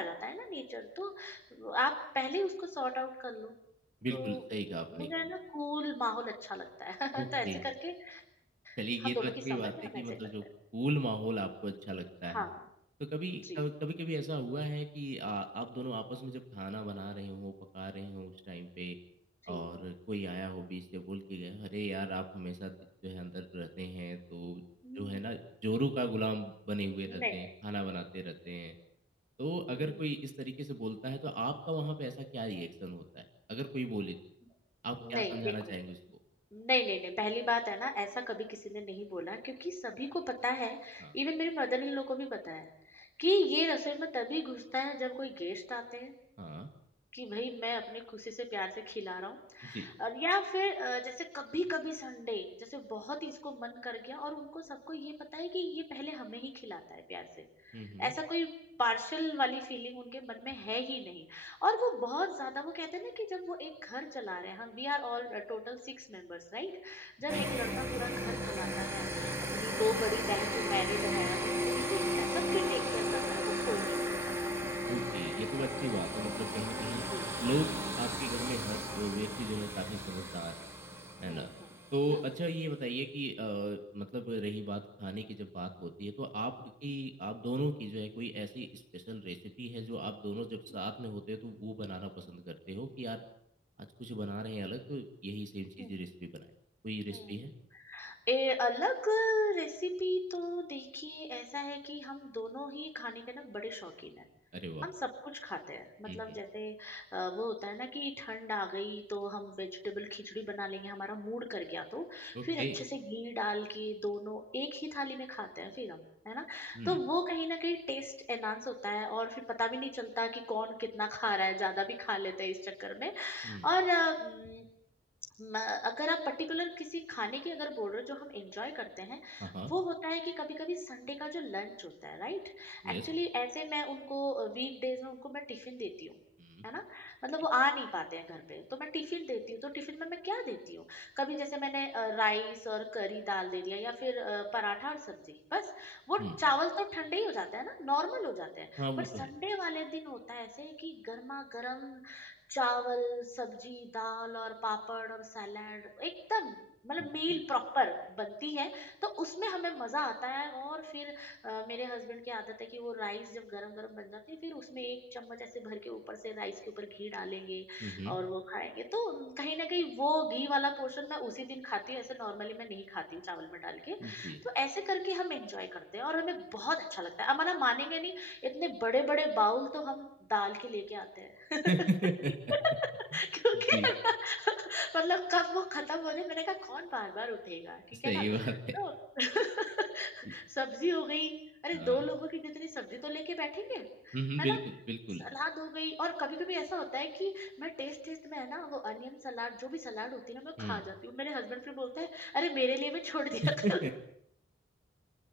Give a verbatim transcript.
जाता है ना नेचर, तो आप पहले उसको सॉर्ट आउट कर लो। तो बिल्कुल, सही कहा आपने। मुझे है ना कूल माहौल अच्छा लगता है। तो ओके, ऐसे करके चलिए ये हम तो दोनों की अच्छी समझ बात है है, हम कि ऐसे मतलब जो करते हैं। कूल माहौल आपको अच्छा लगता है। हाँ, तो कभी जी। कभी कभी-कभी ऐसा हुआ है कि अ, आप दोनों आपस में जब खाना बना रहे हों, पका रहे हों उस टाइम पे जी, और कोई आया हो बीच से बोल के गया, "अरे यार! आप हमेशा द जो है अंदर रहते हैं, तो जो है हुँ, ना जोरू का गुलाम बने हुए रहते हैं, नहीं, खाना बनाते रहते हैं।" तो अगर कोई इस तरीके से बोलता है, तो आपका वहाँ पे ऐसा क्या रिएक्शन होता है? अगर कोई बोले तो? आप क्या नहीं समझाना देखो, चाहेंगे उसको? नहीं, नहीं, नहीं, पहली बात है ना ऐसा कभी किसी ने नहीं बोला, क्योंकि सभी को पता है, हाँ, इवन मेरे मदर इन लॉ को भी पता है, कि ये रसोई में तभी घुसता है जब कोई गेस्ट आते हैं, हाँ, कि भई मैं अपनी खुशी से प्यार से खिला रहा हूँ। जी, और या फिर अ, जैसे कभी-कभी संडे जैसे बहुत ही इसको मन कर गया और उनको सबको ये पता है कि ये पहले हमें ही खिलाता है प्यार से। हुँ, हुँ, ऐसा कोई पार्शियल वाली फीलिंग उनके मन में है ही नहीं। और वो बहुत ज़्यादा, वो कहते हैं ना कि जब वो एक घर चला रहे हैं, हम we are all total six members right? जब एक लड़का पूरा घर चलाता है, अपनी दो बड़ी बहन जो मैरिड है, उनको भी देखता है, सबकी टेक केयर करता है, तो कोई नहीं बोलता। ओके, ये तो अच्छी बात है मतलब कहीं न कहीं जी। लोग आपके घर में हर अ, व्यक्ति जो है काफ़ी समझदार है, है हुँ, ना? हुँ, तो हुँ, अच्छा ये बताइए कि अ, मतलब रही बात खाने की जब बात होती है, तो आपकी आप दोनों की जो है कोई ऐसी स्पेशल रेसिपी है जो आप दोनों जब साथ में होते हो तो वो बनाना पसंद करते हो कि यार आज कुछ बना रहे हैं अलग तो यही सेम चीज़ हुँ, रेसिपी बनाएँ? कोई रेसिपी है? हुँ। ए, अलग रेसिपी तो देखिए ऐसा है कि हम दोनों ही खाने के ना बड़े शौकीन हैं। अरे वाह! हम सब कुछ खाते हैं, हुँ, मतलब हुँ, जैसे अ, वो होता है ना कि ठंड आ गई तो हम वेजिटेबल खिचड़ी बना लेंगे, हमारा मूड कर गया तो फिर ओके, अच्छे से घी डाल के दोनों एक ही थाली में खाते हैं फिर हम, है ना? तो हुँ, वो कहीं ना कहीं टेस्ट एनहांस होता है और फिर पता भी नहीं चलता कि कौन कितना खा रहा है, ज्यादा भी खा लेते हैं इस चक्कर में। हुँ, और म अगर आप पर्टिकुलर किसी खाने की अगर बोल रहे हो जो हम एन्जॉय करते हैं, हाँ, हाँ, वो होता है कि कभी-कभी संडे का जो लंच होता है, राइट? येस, एक्चुअली ऐसे मैं उनको अ, वीकडेज़ में उनको मैं टिफ़िन देती हूँ, हुँ, है ना? मतलब वो आ नहीं पाते हैं घर पे, तो मैं टिफ़िन देती हूँ, तो टिफ़िन में मैं क्या देती हूँ? कभी जैसे मैंने अ, राइस और करी दाल दे दिया या फिर अ, पराठा और सब्ज़ी, बस। वो हुँ, चावल तो ठंडे ही हो जाते हैं ना, नॉर्मल हो जाते हैं। हाँ, वो बट तो है। संडे वाले दिन होता है ऐसे कि गरमा-गरम चावल, सब्जी, दाल और पापड़ और सैलेड एकदम, मतलब ओके, मील प्रॉपर बनती है, तो उसमें हमें मज़ा आता है। और फिर अ, मेरे हस्बैंड की आदत है कि वो राइस जब गरम-गरम बन जाती है, फिर उसमें एक चम्मच ऐसे भर के ऊपर से राइस के ऊपर घी डालेंगे हुँ, हुँ, और वो खाएँगे। तो उम, कहीं न कहीं वो घी वाला पोर्शन मैं उसी दिन खाती हूँ, ऐसे नॉर्मली मैं नहीं खाती हूँ चावल में डाल के। जी, तो ऐसे करके हम एन्जॉय करते हैं और हमें बहुत अच्छा लगता है। अब मतलब मानेंगे नहीं, इतने बड़े-बड़े बाउल तो हम दाल के लेके आते हैं। क्योंकि जी, है ना, मतलब कब वो खत्म हो जाए, मैंने कहा कौन बार-बार उठेगा, ठीक है ना? सही बात है। तो जी, सब्जी हो गई, अरे दो हाँ, लोगों की जितनी सब्जी तो लेके बैठेंगे, हुँ, हुँ, है ना? बिल्कुल, बिल्कुल, सलाद हो गई और कभी-कभी ऐसा होता है कि मैं टेस्ट-टेस्ट में है ना वो अनियन सलाद जो भी सलाद होती है ना मैं खा हुँ। जाती हूँ। मेरे हस्बैंड फिर बोलते हैं, "अरे मेरे लिए भी छोड़ दिया कर।"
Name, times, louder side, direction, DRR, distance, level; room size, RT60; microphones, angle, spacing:
voice 1, 0.0-3.5 4.1-4.4 4.9-8.2 8.7-8.8 9.0-10.0 11.0-11.1 12.2-12.6 13.4-13.6 19.5-19.6 24.8-25.2 27.1-27.3 29.7-30.0 35.0-35.7 36.5-46.1 47.1-58.5 58.8-74.4 77.1-77.3 81.2-81.5 82.1-82.2 95.8-95.9 97.1-104.3 104.8-124.6 125.4-136.1 136.6-148.8 149.2-181.7 183.1-188.2 188.7-191.4 191.6-194.6 195.2-203.4 203.7-203.8, left 1 dB, 15° left, 4 dB, 4.0 m, -36 dB
voice 2, 4.0-5.1 7.2-7.6 8.8-10.4 10.7-12.4 13.1-19.0 19.5-22.7 23.0-24.6 24.9-28.8 29.4-33.2 33.5-34.1 34.8-36.0 41.0-41.1 46.4-46.7 49.6-49.9 57.7-58.1 67.3-67.5 74.9-77.0 77.4-80.5 81.2-81.5 81.9-93.2 93.8-96.5 96.8-97.5 104.5-104.9 106.0-106.4 112.3-112.8 116.7-117.0 123.4-123.7 129.4-129.7 132.8-133.0 136.4-136.7 146.2-146.4 148.8-149.3 157.0-157.4 167.8-168.2 174.0-174.4 181.7-182.3 183.7-183.9 187.9-188.7 191.7-192.1 194.1-195.2 200.6-200.8 203.6-203.9, right 1 dB, 45° right, 7 dB, 2.3 m, -37 dB
sound 1, 67.3-82.0, equal, 15° right, 3.7 m, -35 dB
26.5 x 19.5 x 8.4 m, 0.69 s
head